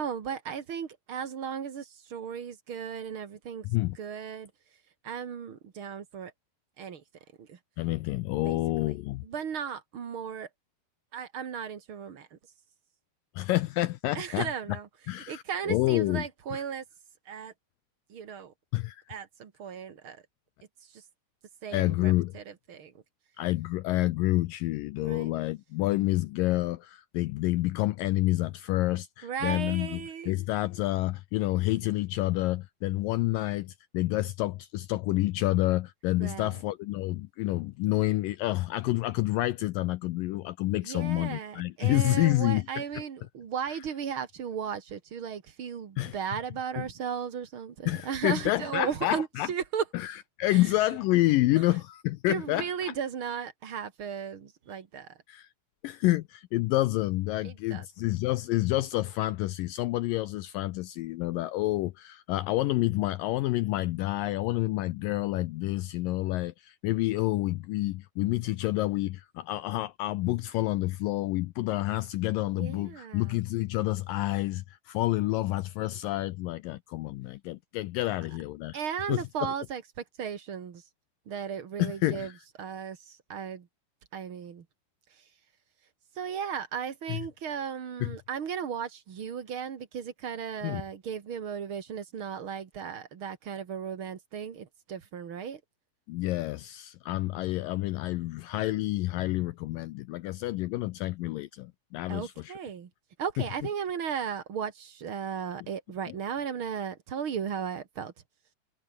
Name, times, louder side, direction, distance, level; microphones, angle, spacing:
voice 1, 0.0-3.7 4.0-4.5 5.0-6.3 6.8-7.0 7.4-7.6 8.5-9.0 9.2-10.5 11.1-12.4 14.2-14.9 15.3-16.8 17.3-17.5 18.1-18.5 19.1-20.2 20.9-21.0 21.6-22.9 25.0-25.3 29.2-30.3 36.2-36.6 40.7-49.8 50.5-51.0 51.6-51.7 52.3-55.1 57.4-57.9 72.6-73.4 78.7-80.8 81.3-82.3 82.6-83.7 84.1-84.7 86.2-95.6 102.1-102.9 103.2-108.1, right 7 dB, 45° right, 1.8 m, -36 dB
voice 2, 3.6-4.0 7.8-9.2 13.4-14.5 15.1-16.3 16.5-16.6 18.7-19.0 21.7-22.3 23.4-30.0 30.3-43.0 43.7-43.8 46.0-46.2 47.9-49.5 49.9-52.9 55.3-55.5 55.8-78.8 79.1-79.5 81.8-82.3 87.1-87.2 88.0-88.2 90.6-90.8 96.1-102.5 106.1-106.2, left 17 dB, 80° left, 2.0 m, -28 dB
omnidirectional pair, 4.7 m